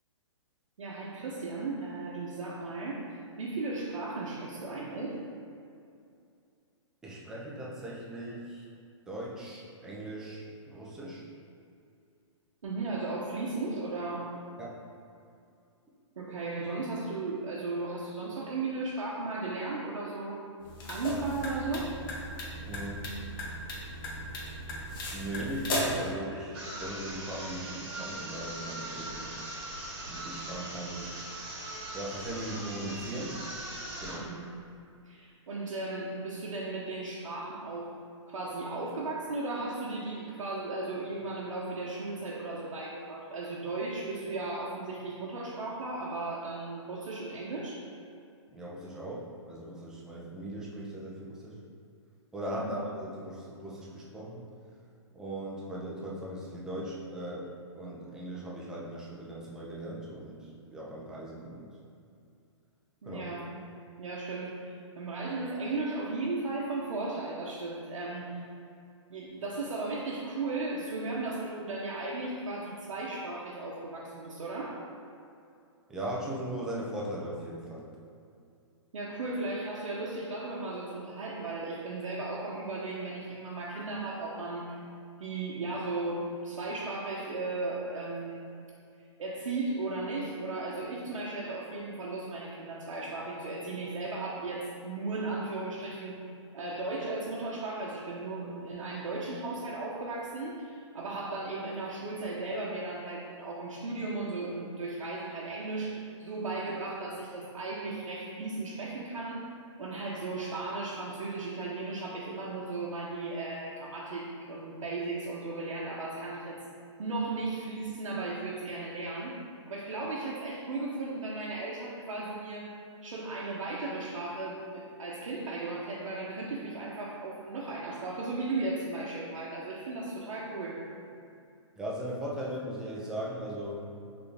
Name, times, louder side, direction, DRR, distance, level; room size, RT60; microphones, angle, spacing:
voice 1, 0.8-5.2 12.6-14.4 16.2-20.4 20.9-22.0 34.1-34.4 35.0-37.9 38.3-47.8 52.5-52.7 63.0-63.5 64.0-68.4 69.1-74.8 78.9-84.8 85.2-88.4 89.2-96.2 96.5-109.5 109.8-116.6 117.0-119.3 119.7-122.7 123.0-130.8, right 3 dB, 85° right, -6 dB, 0.7 m, -36 dB
voice 2, 7.0-8.7 9.1-11.3 14.6-14.8 22.7-23.1 25.1-29.3 30.1-31.2 31.9-33.4 34.0-34.3 48.5-51.6 52.3-54.5 55.1-57.5 57.8-61.7 63.0-63.3 75.9-77.8 131.8-133.9, right 1 dB, 5° right, -5 dB, 0.3 m, -38 dB
sound 1, 20.6-26.1, left 1 dB, 45° left, 0.8 m, -36 dB
sound 2, 26.5-34.3, right 1 dB, 45° right, 1.2 m, -40 dB
4.0 x 3.3 x 3.3 m, 2.5 s
hypercardioid pair, 150°, 16 cm